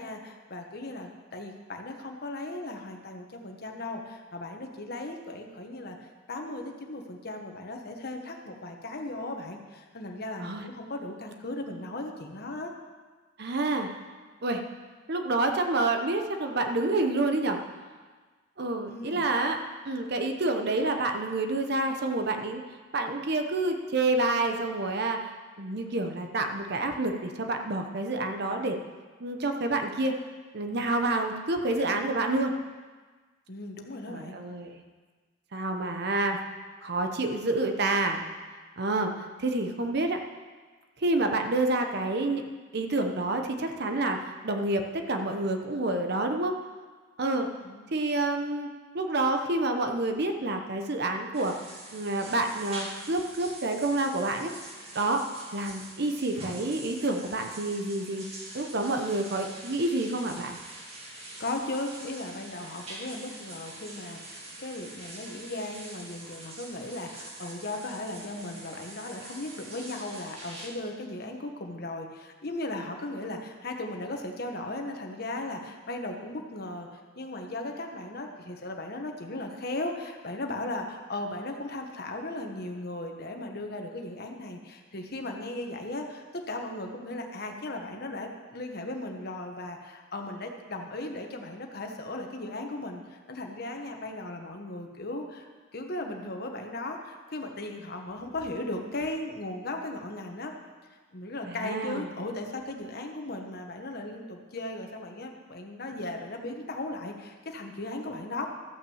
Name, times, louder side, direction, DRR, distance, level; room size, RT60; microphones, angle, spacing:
voice 1, 0.0-12.7 18.9-19.3 33.5-34.4 47.6-47.9 61.1-76.9 77.2-100.5 101.1-108.5, left 2 dB, 55° left, 3 dB, 1.2 m, -37 dB
voice 2, 13.4-13.9 14.4-14.6 15.1-17.6 18.6-19.6 19.8-22.6 22.9-25.2 25.6-28.8 29.2-30.2 30.5-32.6 34.1-34.8 35.5-36.4 36.8-38.2 38.8-39.1 39.4-40.2 41.0-42.4 42.7-46.5 47.2-47.5 47.9-48.7 48.9-51.6 51.9-54.5 54.9-55.2 55.5-58.3 58.5-60.6 101.5-102.0, right 2 dB, 55° right, 5 dB, 0.9 m, -28 dB
sound 1, 51.3-70.7, right 1 dB, 30° right, 1.9 m, -44 dB
13.5 x 6.1 x 7.1 m, 1.4 s
head